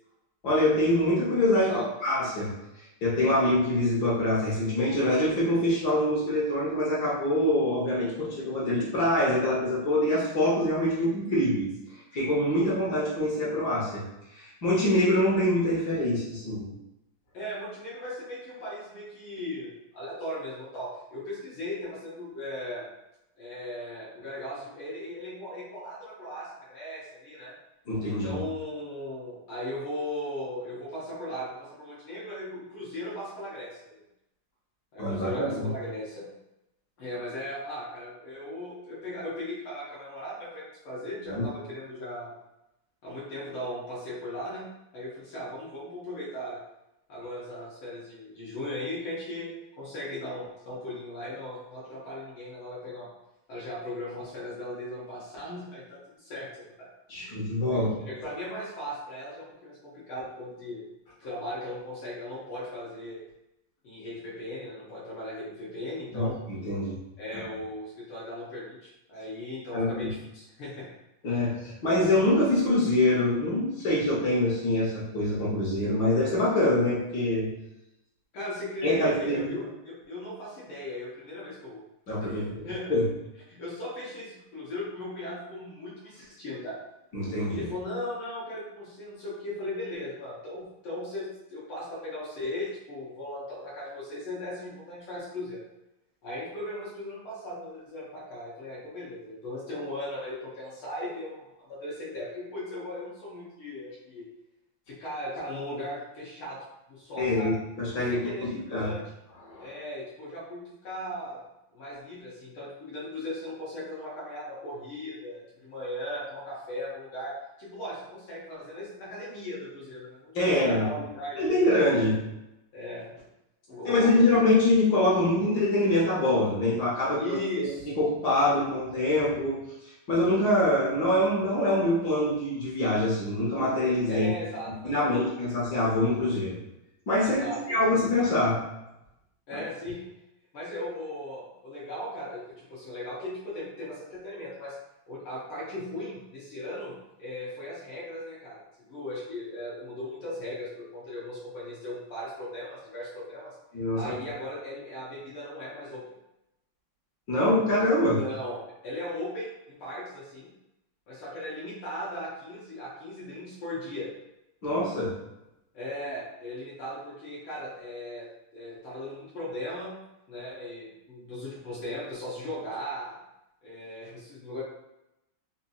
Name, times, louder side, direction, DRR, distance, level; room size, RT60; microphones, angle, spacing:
voice 1, 0.4-2.5 3.0-11.7 12.1-14.0 14.3-16.7 27.9-28.4 35.0-35.7 41.3-41.5 57.1-57.9 66.1-67.0 67.3-67.4 69.7-70.1 71.2-77.5 78.8-79.5 82.1-83.1 87.1-87.7 107.2-108.9 109.5-109.7 120.3-120.8 121.4-122.2 123.8-129.6 130.1-134.3 134.8-136.6 137.1-138.6 139.5-139.6 153.7-154.1 157.3-158.2 164.6-165.1, left 1 dB, 60° left, -6 dB, 1.4 m, -25 dB
voice 2, 17.3-22.8 23.4-27.6 28.1-34.0 34.9-36.3 37.0-42.3 43.0-44.6 44.9-46.6 47.1-53.1 53.5-56.9 57.2-57.4 57.7-60.9 61.2-63.2 63.8-66.4 67.2-70.9 71.3-71.5 78.3-81.8 82.2-83.0 83.5-86.8 87.5-95.6 96.2-104.3 104.9-106.6 106.9-107.5 108.0-109.0 109.6-111.4 111.7-121.5 122.7-123.1 123.7-124.2 127.2-127.9 134.1-135.4 137.2-137.8 139.5-140.0 140.5-144.8 145.1-153.6 153.9-156.0 158.1-160.5 161.1-164.1 165.7-168.3 168.5-170.0 170.3-173.2 173.6-174.6, left 1 dB, 90° left, -7 dB, 1.8 m, -37 dB
4.0 x 2.7 x 2.3 m, 0.89 s
omnidirectional pair, 2.3 m